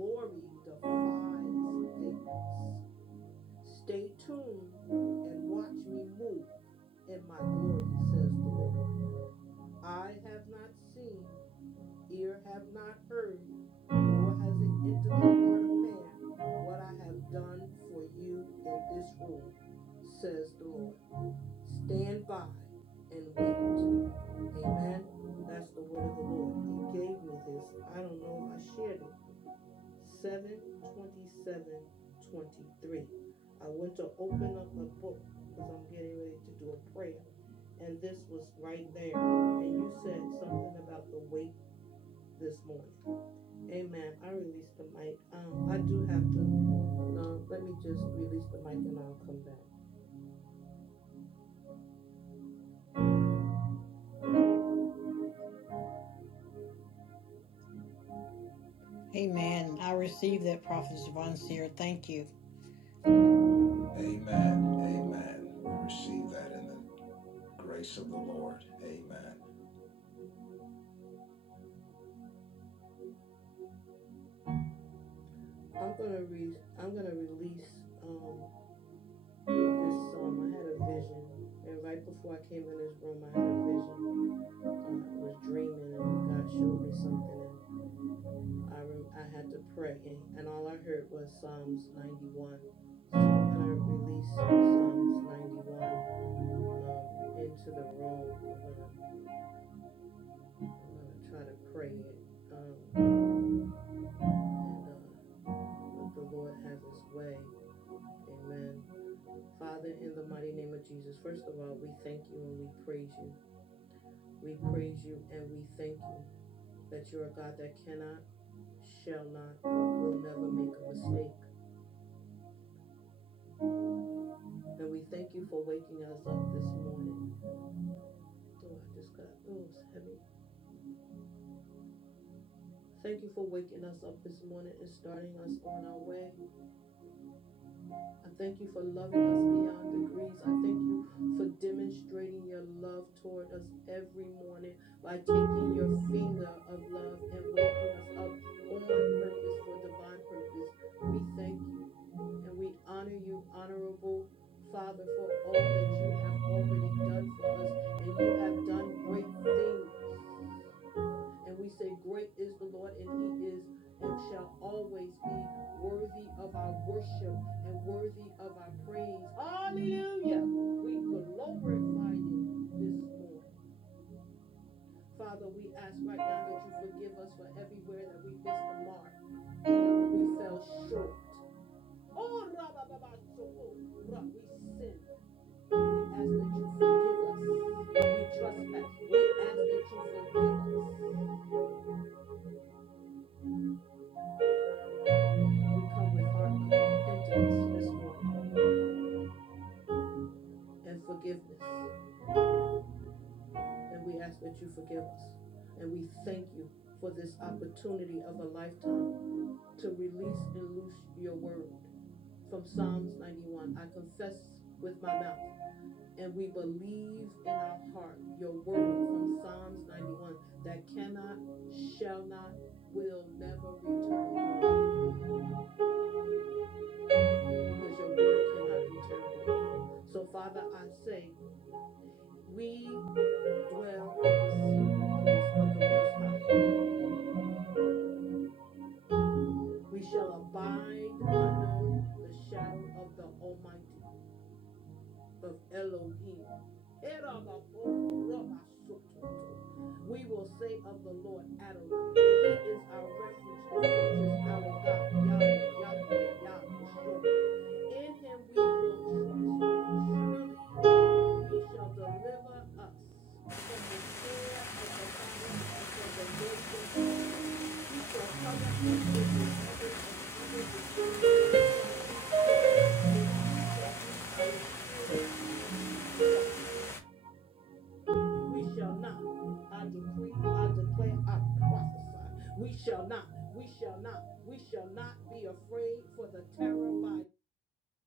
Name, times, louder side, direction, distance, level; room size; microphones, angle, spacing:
voice 1, 0.0-0.8 1.0-1.6 2.0-2.3 2.5-2.8 3.6-4.8 5.2-6.6 7.1-8.9 9.8-11.4 12.1-13.5 14.1-16.1 16.6-19.5 20.0-20.9 21.6-22.6 23.1-23.5 24.5-25.1 25.5-29.1 30.0-30.7 31.0-31.9 32.3-33.1 33.6-35.1 35.5-37.2 37.8-39.2 39.6-41.5 42.4-42.9 43.7-46.5 47.1-49.7 75.8-78.5 79.7-81.3 81.6-84.0 84.8-87.6 88.7-92.6 93.3-94.4 94.7-96.0 96.8-98.9 100.8-102.2 102.5-103.0 104.6-105.2 105.9-107.5 108.2-108.8 109.6-113.3 114.4-116.2 116.9-118.2 118.8-119.6 120.0-121.3 124.8-127.2 128.6-130.2 133.0-136.4 138.2-141.0 141.3-148.3 148.7-150.7 151.0-151.9 152.4-154.2 154.6-157.7 158.0-159.3 159.6-159.9 160.3-160.6 161.4-163.6 164.0-165.5 165.7-167.3 167.6-170.4 170.8-172.4 172.8-173.6 175.2-179.1 180.1-181.1 182.1-183.7 184.0-185.1 185.9-187.3 188.1-190.7 195.6-197.4 197.7-198.3 200.8-201.9 203.9-205.3 205.8-206.7 207.0-209.1 209.8-211.8 212.5-215.4 216.2-221.4 221.7-222.5 222.8-224.6 227.7-229.6 230.1-231.3 232.1-233.1 233.7-236.3 239.9-241.9 242.2-244.0 245.4-246.5 247.0-248.6 248.9-249.6 249.9-252.0 252.4-257.3 257.9-259.0 259.2-259.4 260.2-260.8 261.5-263.4 263.7-267.5 267.9-271.2 271.7-272.6 273.1-276.0 276.3-276.4 278.5-279.2 279.7-281.4 281.7-281.8 282.1-283.3 283.5-287.3, right 1 dB, 10° right, 2.1 m, -45 dB
voice 2, 0.8-2.5 4.9-6.0 7.4-9.2 13.9-15.9 16.2-16.8 17.3-17.4 18.7-19.0 20.8-20.9 21.1-21.4 21.8-22.1 23.4-24.1 24.4-25.0 26.0-27.0 28.4-28.5 34.3-34.9 39.1-40.7 43.1-43.2 45.5-47.2 47.9-48.2 48.7-49.0 53.0-53.8 54.2-56.0 58.1-58.2 59.4-59.6 60.3-60.9 63.0-66.3 68.1-68.5 74.5-74.7 75.8-75.9 79.5-81.0 83.3-85.7 86.0-87.3 87.7-88.6 91.7-91.8 93.1-95.3 95.8-97.5 98.0-98.5 99.3-99.4 102.9-104.8 105.5-106.1 109.0-109.1 114.6-114.8 119.6-121.2 123.6-124.3 126.3-127.9 135.5-135.8 137.9-138.1 139.1-140.1 140.5-141.9 145.3-146.4 147.4-148.4 148.9-149.6 150.4-150.7 151.0-151.8 152.2-152.4 155.1-160.2 161.0-161.3 163.1-163.4 164.0-164.3 165.2-165.7 166.5-166.8 167.3-167.4 169.0-169.1 169.7-171.2 171.5-173.1 176.0-176.8 178.5-178.9 179.6-181.0 184.2-184.3 185.7-192.0 193.4-193.8 194.2-199.3 199.9-200.3 201.6-201.9 202.3-202.8 203.6-203.9 207.4-207.6 208.8-209.5 210.2-210.4 212.8-213.1 213.6-213.8 215.1-215.5 217.5-217.8 218.7-219.4 220.0-220.1 220.9-221.1 221.8-221.9 223.9-229.9 230.6-230.8 231.7-231.9 232.9-238.5 239.1-239.8 240.1-240.3 240.6-242.0 242.6-242.8 247.8-248.6 249.2-249.4 249.8-249.9 251.9-253.3 253.7-256.4 256.7-257.9 258.6-261.7 262.0-262.4 265.5-265.6 266.9-267.8 268.4-269.7 270.5-270.6 271.0-273.9 274.4-274.6 275.1-276.9 278.1-281.9 286.6-287.2, right 8 dB, 35° right, 0.4 m, -31 dB
voice 3, 59.1-62.3, left 12 dB, 60° left, 0.4 m, -35 dB
voice 4, 63.9-66.8 67.5-69.4, left 4 dB, 35° left, 1.2 m, -45 dB
sound 1, 263.5-277.0, left 2 dB, 15° left, 1.1 m, -41 dB
5.0 x 3.3 x 2.3 m
cardioid pair, 110°, 17 cm